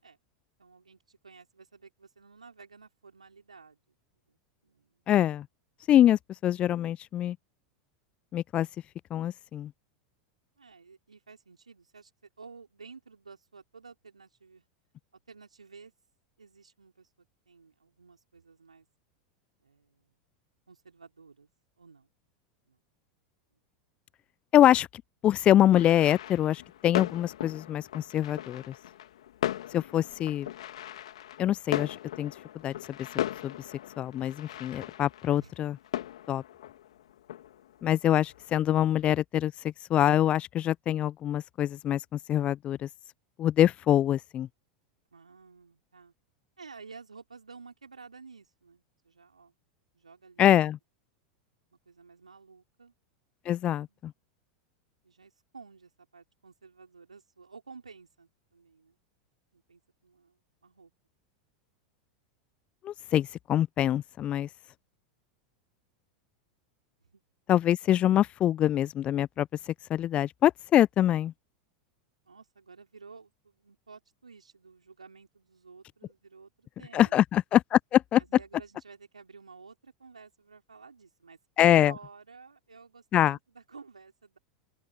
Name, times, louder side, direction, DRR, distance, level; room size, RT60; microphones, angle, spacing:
voice 1, 0.6-3.8 4.1-4.4 4.6-5.1 10.6-12.1 12.4-14.6 15.1-15.9 16.4-18.9 19.6-20.1 20.7-21.5 21.8-22.1 22.6-22.8 35.4-35.5 45.1-46.1 46.6-49.5 49.9-50.5 51.8-52.9 53.9-54.0 55.0-59.0 59.5-60.9 67.0-67.2 72.2-77.1 78.2-84.4, right 4 dB, 85° right, 5.2 m, -52 dB
voice 2, 5.1-5.5 5.9-7.4 8.3-8.7 9.1-9.7 24.5-24.9 25.2-28.7 29.7-30.5 31.4-32.3 32.6-32.7 33.4-33.5 34.0-35.8 36.3-36.4 37.8-39.5 39.9-42.9 43.4-44.5 50.4-50.8 53.5-54.1 62.8-64.5 67.5-71.3 76.9-78.2 81.6-81.9 83.1-83.4, left 11 dB, 35° left, 0.5 m, -24 dB
sound 1, 25.7-39.2, left 12 dB, 70° left, 3.1 m, -38 dB
open air
figure-of-eight pair, 90°, 4 cm